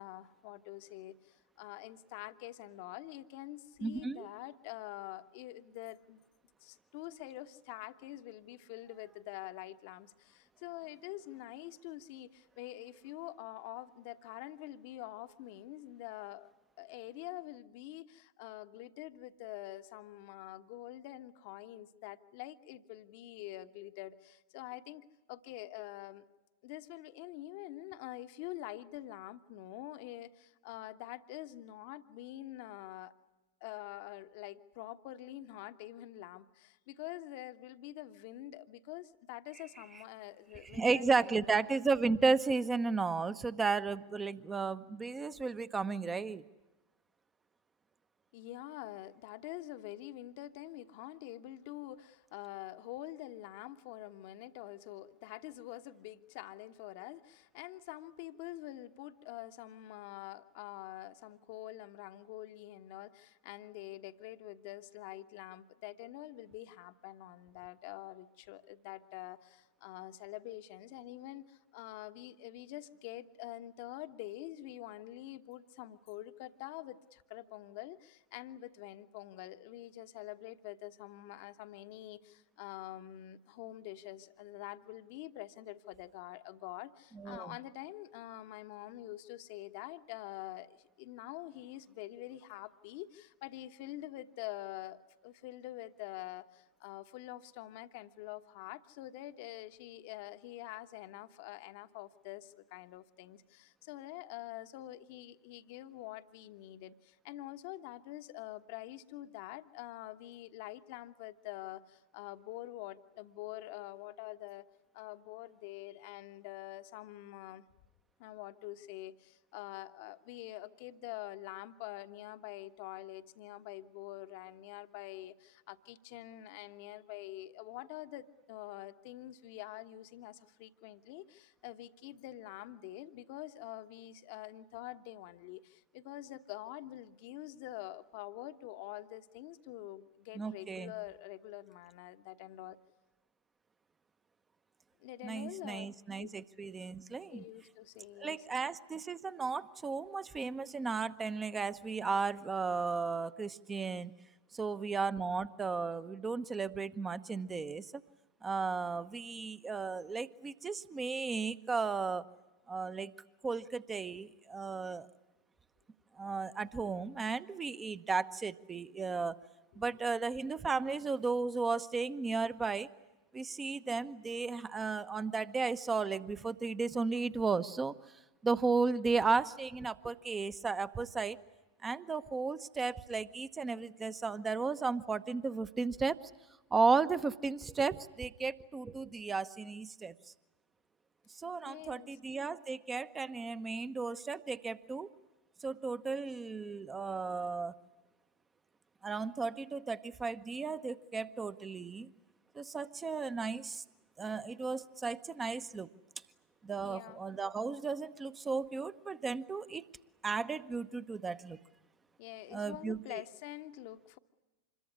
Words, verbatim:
uh, what to say, uh, in staircase and all, you can see Mm-hmm. that uh, you, the two side of staircase will be filled with the light lamps. So it is nice to see. Where if you uh, off, the current will be off means the area will be uh, glittered with uh, some uh, golden coins, that like it will be uh, glittered. So I think, okay, um, this will be. And even uh, if you light the lamp, no, eh, uh, that is not been uh, uh, like properly, not even lamp, because there will be the wind, because that is a summer uh, winter Exactly. season. That is the winter season and all. So there, uh, like uh, breezes will be coming, right? Yeah, that is a very winter time. You can't able to uh, hold the lamp for a minute also. That is was a big challenge for us. And some people will put uh, some uh, uh, some coal, um, rangoli and all, and they decorate with this light lamp. That and all will be happen on that uh, ritual, that uh, uh, celebrations. And even uh, we we just get on third days we only put some kodukata with chakra pongal and with ven pongal. We just celebrate with uh, some uh, some any um, home dishes uh, that will be presented for the god, uh, god. Uh, Oh. on the time uh, my mom used to say that uh, now he is very very happy, but he filled with uh, f- filled with uh, uh, full of stomach and full of heart, so that uh, she uh, he has enough uh, enough of this kind of things. So that, uh, so he he give what we needed. And also that was uh, price to that uh, we light lamp with uh, uh, bore what uh, bore uh, what are the uh, bore there, and uh, some uh, uh, what to say, uh, uh, we uh, keep the lamp uh, nearby toilets, nearby bore, and nearby a kitchen, and nearby what are the uh, things we are using as a frequently. Uh, we keep the lamp there, because uh, we uh, in third day only, because the god will gives the power to all these things to get Okay. regular regular manner, that and all, that and Nice, all uh, nice, nice experience. Like, we used to say. like Yes. as this is a not so much famous in our time. Like as we are uh, Christian, so we are not. Uh, we don't celebrate much in this. Uh, we uh, like we just make uh, uh, like Kolkata. Uh, uh, at home and we eat. That's it. We uh, but uh, the Hindu families or those who are staying nearby, we see them. They uh, on that day I saw like before three days only it was so the whole they are staying in upper case uh, upper side and the whole steps like each and every there's some, there was some fourteen to fifteen steps. All the fifteen steps they kept two two diyas in each steps, so around thirty Yes. diyas they kept, and in a main doorstep they kept two. So total uh, around thirty to thirty-five diyas they kept totally. So such a nice, uh, it was such a nice look. The Yeah. uh, the house doesn't look so cute, but then too it added beauty to that look. Yeah, it Uh, was a beauty. pleasant look for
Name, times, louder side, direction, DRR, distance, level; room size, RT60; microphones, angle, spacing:
voice 1, 0.0-6.2 6.6-16.5 16.8-26.2 26.6-33.1 33.6-41.7 48.3-114.6 114.9-117.6 118.2-142.8 145.0-145.9 146.2-146.4 147.3-148.4 169.7-169.9 191.7-192.1 206.8-207.2 212.2-214.2, left 15 dB, 50° left, 10 dB, 1.1 m, -46 dB
voice 2, 3.8-4.3 40.6-46.4 87.1-87.5 140.3-140.9 145.2-147.4 148.2-154.1 154.5-157.9 158.4-162.2 162.7-163.1 163.4-165.1 166.2-169.3 169.8-172.9 173.3-177.9 178.4-181.4 181.8-186.2 186.7-190.1 191.4-195.1 195.6-197.7 199.0-202.1 202.5-203.8 204.2-205.9 206.6-209.8 210.2-211.6 212.5-213.2, right 4 dB, 15° right, 13 dB, 1.0 m, -34 dB
27.0 x 22.0 x 9.8 m, 1.1 s
figure-of-eight pair, 90°, 0 cm